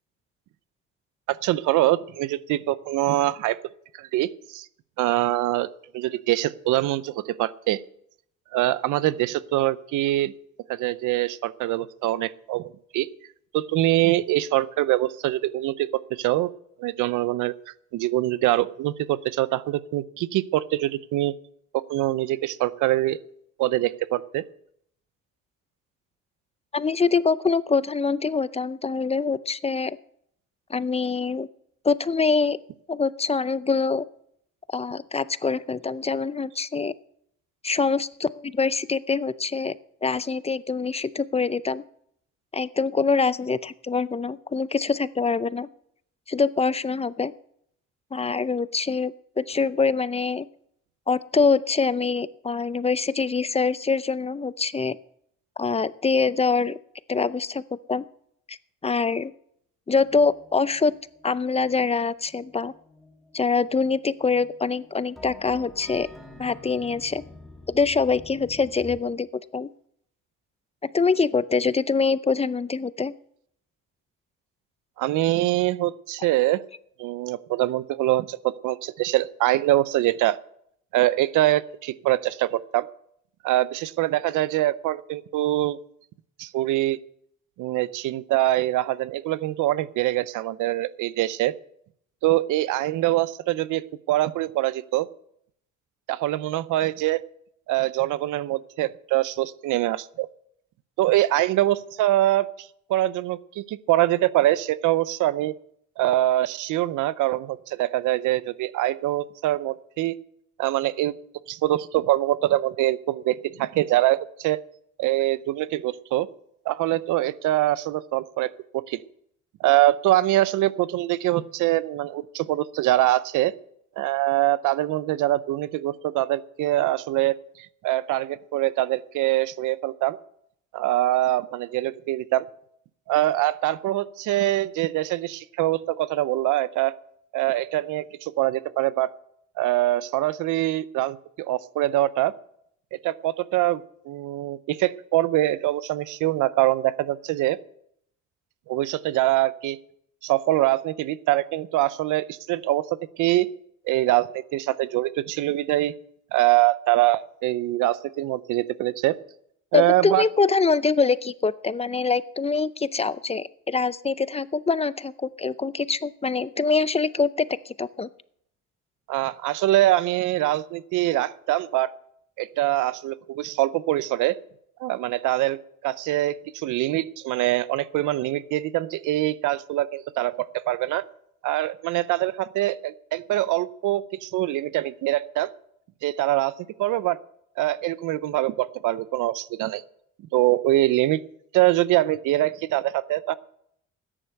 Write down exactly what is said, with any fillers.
আচ্ছা, ধরো তুমি যদি কখনো হাইপোথেটিক্যালি আহ তুমি যদি দেশের প্রধানমন্ত্রী হতে পারতে। আহ, আমাদের দেশে তো আর কি দেখা যায় যে সরকার ব্যবস্থা অনেক অবনতি। তো তুমি এই সরকার ব্যবস্থা যদি উন্নতি করতে চাও, মানে জনগণের জীবন যদি আরো উন্নতি করতে চাও, তাহলে তুমি কি কি করতে যদি তুমি কখনো নিজেকে সরকারের পদে দেখতে পারতে? আমি যদি কখনো প্রধানমন্ত্রী হতাম তাহলে হচ্ছে আমি প্রথমেই হচ্ছে অনেকগুলো আহ, কাজ করে ফেলতাম, যেমন হচ্ছে সমস্ত ইউনিভার্সিটিতে হচ্ছে রাজনীতি একদম নিষিদ্ধ করে দিতাম। একদম কোনো রাজনীতি থাকতে পারবে না, কোনো কিছু থাকতে পারবে না, শুধু পড়াশোনা হবে। আর হচ্ছে প্রচুর পরিমাণে অর্থ হচ্ছে আমি ইউনিভার্সিটি রিসার্চের জন্য হচ্ছে আহ দিয়ে দেওয়ার একটা ব্যবস্থা করতাম। আর যত অসৎ আমলা যারা আছে বা যারা দুর্নীতি করে অনেক অনেক টাকা হচ্ছে হাতিয়ে নিয়েছে, ওদের সবাইকে হচ্ছে জেলে বন্দি করতাম। আর তুমি কি করতে যদি তুমি প্রধানমন্ত্রী হতে? আমি হচ্ছে উম, প্রধানমন্ত্রী হলো হচ্ছে প্রথম হচ্ছে দেশের আইন ব্যবস্থা যেটা, আহ, এটা একটু ঠিক করার চেষ্টা করতাম। আহ, বিশেষ করে দেখা যায় যে এখন কিন্তু চুরি, উম, ছিনতাই, রাহাজানি এগুলো কিন্তু অনেক বেড়ে গেছে আমাদের এই দেশে। তো এই আইন ব্যবস্থাটা যদি একটু কড়াকড়ি করা যেত, তাহলে মনে হয় যে আহ, জনগণের মধ্যে একটা স্বস্তি নেমে আসতো। তো এই আইন ব্যবস্থা ঠিক করার জন্য কি কি করা যেতে পারে সেটা অবশ্য আমি আহ শিওর না, কারণ হচ্ছে দেখা যায় যে যদি আইন ব্যবস্থার মধ্যেই আহ, মানে এই উচ্চপদস্থ কর্মকর্তাদের মধ্যে এরকম ব্যক্তি থাকে যারা হচ্ছে এই দুর্নীতিগ্রস্ত, তাহলে তো এটা আসলে সলভ করা একটু কঠিন। আহ, তো আমি আসলে প্রথম দিকে হচ্ছে মানে উচ্চ পদস্থ যারা আছে আহ, তাদের মধ্যে যারা দুর্নীতিগ্রস্ত তাদেরকে আসলে টার্গেট করে তাদেরকে সরিয়ে ফেলতাম, আহ মানে জেলে ঢুকিয়ে দিতাম। আহ, আর তারপর হচ্ছে যে দেশের যে শিক্ষা ব্যবস্থার কথাটা বললাম, এটা আহ, এটা নিয়ে কিছু করা যেতে পারে, বাট সরাসরি রাজনীতি অফ করে দেওয়াটা এটা কতটা ইফেক্ট করবে এটা অবশ্য আমি শিওর না, কারণ দেখা যাচ্ছে যে ভবিষ্যতে যারা আর কি সফল রাজনীতিবিদ তারা কিন্তু আসলে স্টুডেন্ট অবস্থা থেকেই এই রাজনীতির সাথে জড়িত ছিল বিধায় আহ তারা এই রাজনীতির মধ্যে যেতে পেরেছে। তবে তুমি বাট প্রধানমন্ত্রী হলে কি করতে, মানে লাইক তুমি কি চাও যে রাজনীতি থাকুক বা না থাকুক এরকম কিছু, মানে তুমি আসলে করতেটা কি তখন? আসলে আমি রাজনীতি রাখতাম, বাট এটা আসলে খুবই স্বল্প পরিসরে। আহ, মানে তাদের কাছে কিছু লিমিট, মানে অনেক পরিমাণ লিমিট দিয়ে দিতাম যে এই এই কাজগুলা কিন্তু তারা করতে পারবে না। আর মানে তাদের হাতে এক- একবারে অল্প কিছু লিমিট আমি দিয়ে রাখতাম যে তারা রাজনীতি করবে, বাট এরকম এরকম ভাবে করতে পারবে, কোনো অসুবিধা নেই। তো ওই লিমিটটা যদি আমি দিয়ে রাখি তাদের হাতে,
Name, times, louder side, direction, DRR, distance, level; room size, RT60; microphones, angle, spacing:
voice 1, 1.3-3.6 3.9-4.7 5.0-5.7 5.9-7.8 8.5-10.3 10.7-12.7 12.9-13.1 13.5-16.5 16.8-17.5 17.9-21.3 21.7-23.2 23.6-24.4 75.0-76.6 77.0-80.4 80.9-82.9 83.4-85.8 86.4-87.0 87.6-91.5 92.2-93.8 94.1-95.1 96.1-97.2 97.7-100.3 101.0-105.5 106.0-110.1 110.6-111.1 111.5-114.6 115.0-116.3 116.7-119.0 119.6-123.5 124.0-130.2 130.7-132.5 133.1-137.0 137.3-139.1 139.6-142.3 143.0-147.6 148.7-149.8 150.2-153.5 153.9-155.9 156.3-159.2 159.7-160.2 169.1-171.9 172.4-174.4 174.8-175.6 175.8-181.0 181.4-185.5 186.0-187.2 187.6-189.8 190.3-191.2 191.5-193.4, right 15 dB, 85° right, 18 dB, 0.6 m, -24 dB
voice 2, 26.7-30.0 30.7-31.5 31.8-32.6 32.9-34.0 34.7-36.9 37.6-39.7 40.0-41.8 42.5-45.7 46.3-47.3 48.1-50.5 51.1-55.0 55.6-56.8 57.1-57.6 57.9-58.0 58.5-58.6 58.8-59.3 59.9-60.9 61.2-62.7 63.3-66.1 66.4-67.2 67.7-69.3 69.5-69.7 70.8-73.1 159.7-168.1, left 4 dB, 20° left, 16 dB, 0.5 m, -24 dB
sound 1, 59.9-69.0, left 2 dB, ahead, 2.3 m, -48 dB
13.5 x 10.0 x 6.5 m, 0.71 s
cardioid pair, 90°, 30 cm